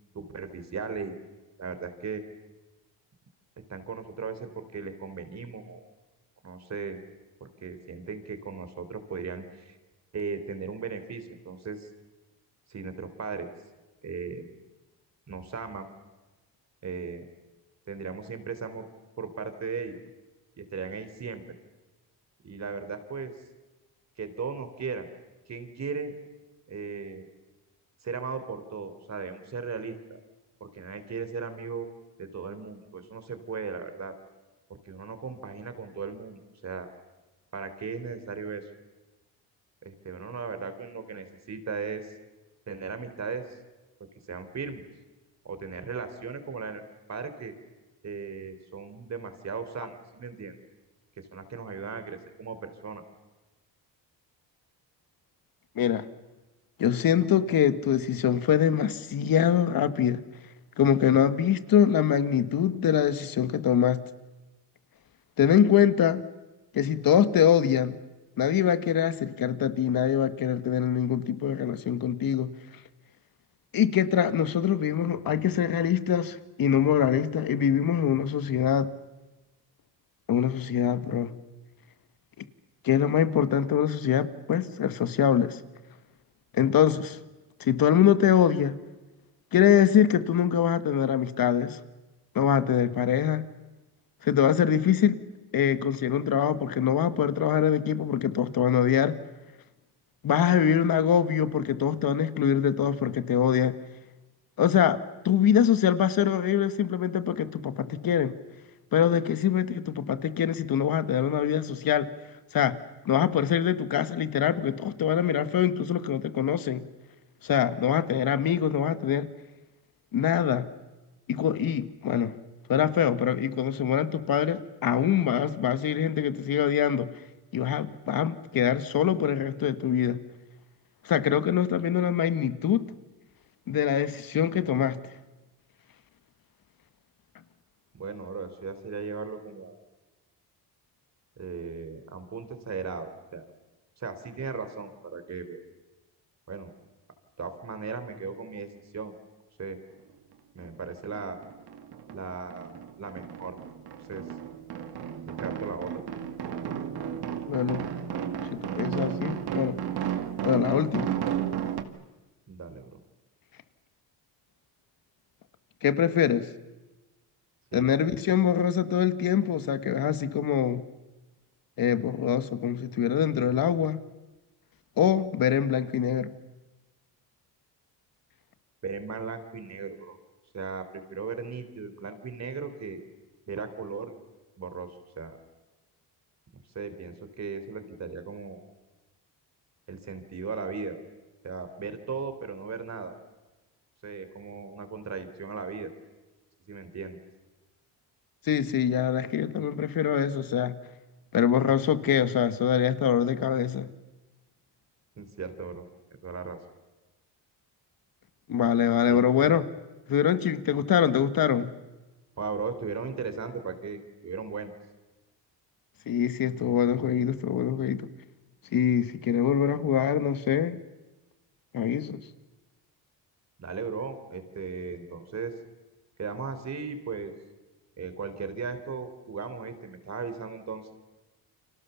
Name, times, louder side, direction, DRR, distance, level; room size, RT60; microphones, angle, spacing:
voice 1, 0.1-1.2 1.6-2.2 3.7-5.8 6.4-7.0 7.4-9.8 10.1-11.9 12.7-13.5 14.0-14.5 15.3-15.9 16.8-17.3 17.9-18.9 19.2-20.0 20.6-21.6 22.4-23.3 24.2-25.1 25.5-26.2 26.7-27.3 28.0-30.2 30.6-31.9 32.2-34.1 34.7-36.9 37.5-38.6 39.8-42.1 42.7-43.6 44.3-44.8 45.4-46.8 47.1-47.5 48.0-50.6 51.2-53.0 137.9-139.8 141.4-143.5 144.0-145.6 146.5-146.7 147.4-149.1 149.6-149.8 150.5-151.4 152.1-152.7 153.0-153.6 154.1-154.3 155.2-156.0 162.5-163.0 167.7-167.9 178.8-180.2 180.5-183.0 183.5-184.1 184.6-184.9 185.2-185.4 186.5-188.6 189.9-191.0 191.4-193.1 194.0-195.9 196.7-197.2 205.2-205.9 206.2-206.6 209.1-209.6 212.4-214.7 223.6-225.5 226.2-227.3 228.0-230.9, right 5 dB, 40° right, 9 dB, 3.8 m, -37 dB
voice 2, 56.8-60.2 60.8-64.0 65.4-66.2 66.7-68.0 68.4-72.5 73.7-78.9 80.3-81.3 82.8-85.6 86.5-87.2 87.6-88.7 89.5-91.8 92.3-93.4 94.2-95.2 95.5-99.2 100.2-103.8 104.6-105.0 105.2-108.3 108.9-112.1 112.5-112.8 113.0-116.8 117.4-119.3 120.1-120.7 121.3-122.3 122.7-127.1 127.5-130.2 131.0-132.8 133.7-135.0 157.5-157.8 158.5-159.8 160.4-161.1 165.8-166.5 167.7-170.8 171.8-174.0 175.0-176.3 198.5-200.7 201.3-203.9 208.5-209.6 210.1-211.7 216.1-218.1 218.7-220.8 221.7-222.2, left 9 dB, 55° left, 12 dB, 1.6 m, -24 dB
sound 1, 150.6-150.7 151.0-152.3 152.5-161.8, right 9 dB, 65° right, 2.3 m, -33 dB
30.0 x 25.5 x 7.1 m, 1.1 s
cardioid pair, 115°, 41 cm